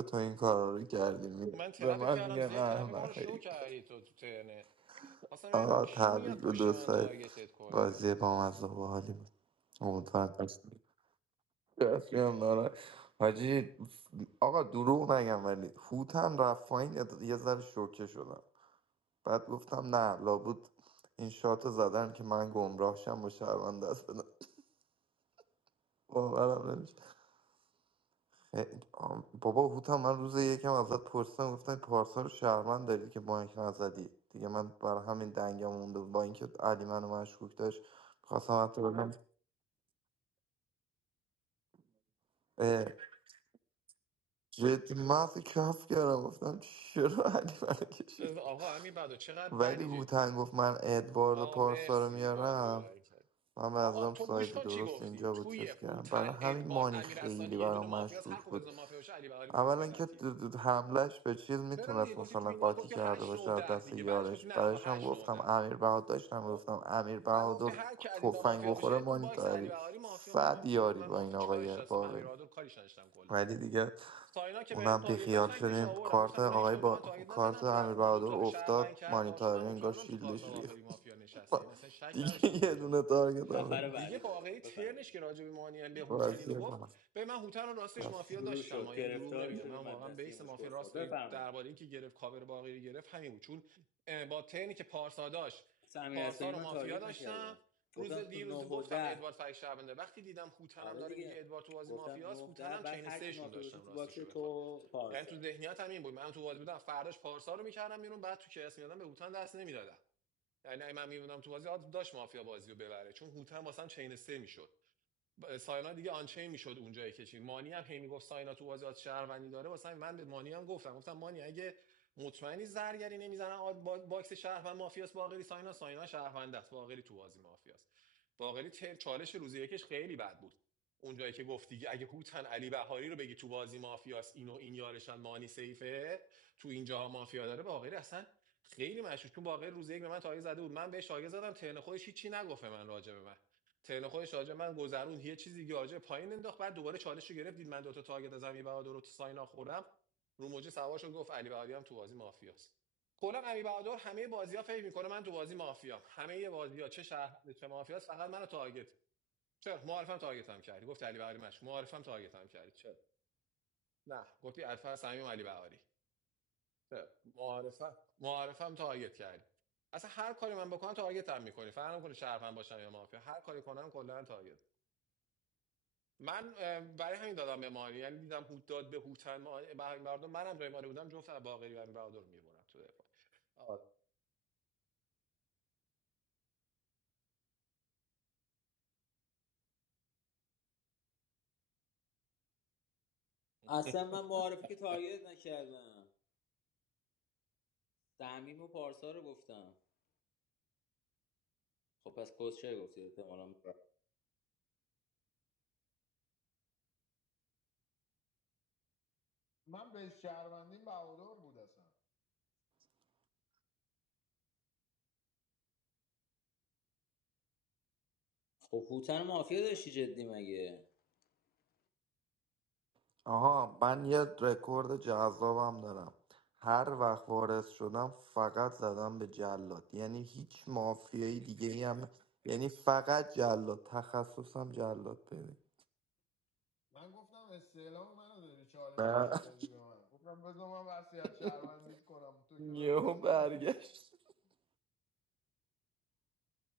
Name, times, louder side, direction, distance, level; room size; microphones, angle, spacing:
voice 1, 0.0-3.3 4.9-5.2 5.5-7.1 7.7-9.2 9.8-10.5 11.8-18.4 19.2-20.6 21.2-24.2 26.1-27.1 28.5-34.1 34.3-39.2 42.6-43.1 44.5-48.3 48.6-48.7 49.5-52.8 53.6-55.4 55.8-58.6 59.5-67.7 68.2-69.7 70.3-72.3 73.3-74.3 74.7-77.0 77.4-80.7 81.5-81.8 82.1-83.8 86.1-86.6 89.5-89.6 223.3-226.1 226.6-232.1 232.4-235.5 239.0-239.4 242.6-243.7, right 7 dB, 30° right, 0.8 m, -34 dB
voice 2, 1.5-4.6 5.0-7.9 48.2-50.3 51.3-53.2 53.8-60.0 61.8-65.5 66.4-66.6 67.3-73.4 74.3-82.8 83.1-83.2 84.0-95.6 96.1-97.6 98.0-104.3 105.1-110.0 110.6-114.7 115.4-130.5 131.0-138.3 138.6-143.4 143.8-149.9 150.4-152.7 153.2-158.9 159.6-163.0 164.1-165.8 166.9-167.1 167.3-167.9 168.2-169.4 169.9-174.6 176.2-182.9 183.6-183.8 193.8-193.9 194.3-194.4 194.9-195.0, right 10 dB, 55° right, 1.0 m, -45 dB
voice 3, 83.5-84.4 84.8-84.9 88.0-88.1 88.4-91.4 95.9-97.5 98.0-99.2 100.8-101.3 101.9-105.4 193.7-196.1 198.2-199.7 202.0-203.7 218.7-220.8, left 9 dB, 65° left, 1.2 m, -43 dB
voice 4, 209.7-211.9 236.9-243.6, left 4 dB, 40° left, 1.7 m, -53 dB
19.5 x 11.5 x 3.5 m
cardioid pair, 110°, 17 cm